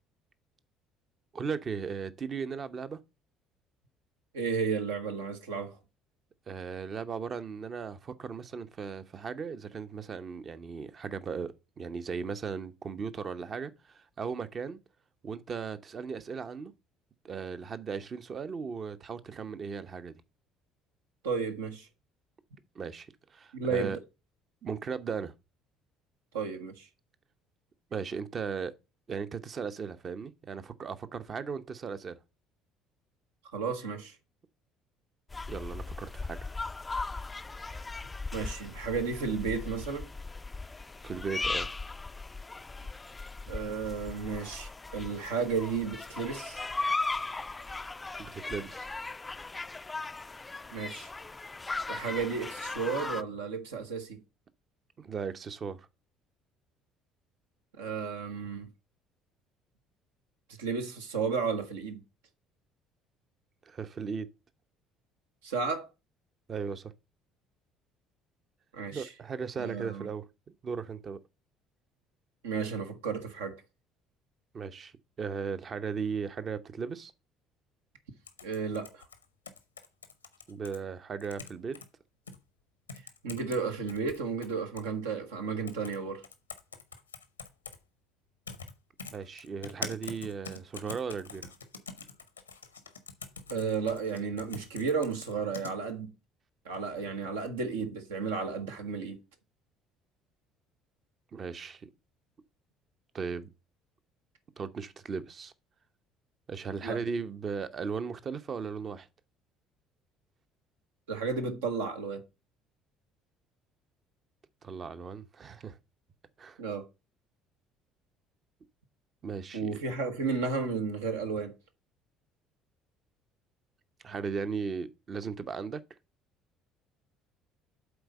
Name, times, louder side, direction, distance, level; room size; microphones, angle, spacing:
voice 1, 1.3-3.0 6.5-14.8 15.2-16.7 17.2-20.1 22.7-24.0 24.6-25.3 27.9-28.7 29.1-32.2 35.5-36.4 41.0-41.7 48.2-48.9 55.0-55.9 63.6-64.3 66.5-66.9 68.9-70.3 70.6-71.2 74.5-74.9 75.2-77.1 80.5-81.8 89.1-91.5 101.3-101.9 103.1-103.5 104.6-105.5 106.5-109.1 114.6-115.8 116.4-116.6 119.2-119.7 124.0-125.8, right 5 dB, 40° right, 0.8 m, -37 dB
voice 2, 4.3-5.8 21.2-21.9 23.5-24.0 26.3-26.9 33.5-34.1 38.3-40.1 43.5-46.6 50.7-51.1 51.9-54.2 57.8-58.7 60.6-62.0 65.4-65.9 68.7-69.1 69.6-70.1 72.4-73.6 78.4-79.0 83.2-86.2 93.5-96.1 96.6-99.2 106.8-107.0 111.1-112.2 116.6-116.9 119.5-121.6, right 5 dB, 75° right, 0.9 m, -33 dB
sound 1, 35.3-53.2, left 3 dB, 20° left, 0.3 m, -38 dB
sound 2, 78.3-80.8 81.2-81.9 82.3-82.4 82.9-83.6 83.9-84.9 85.7-86.0 86.2-87.8 88.5-88.7 89.0-95.7, left 4 dB, 85° left, 0.8 m, -43 dB
8.0 x 4.1 x 5.2 m
figure-of-eight pair, 55°, 0 cm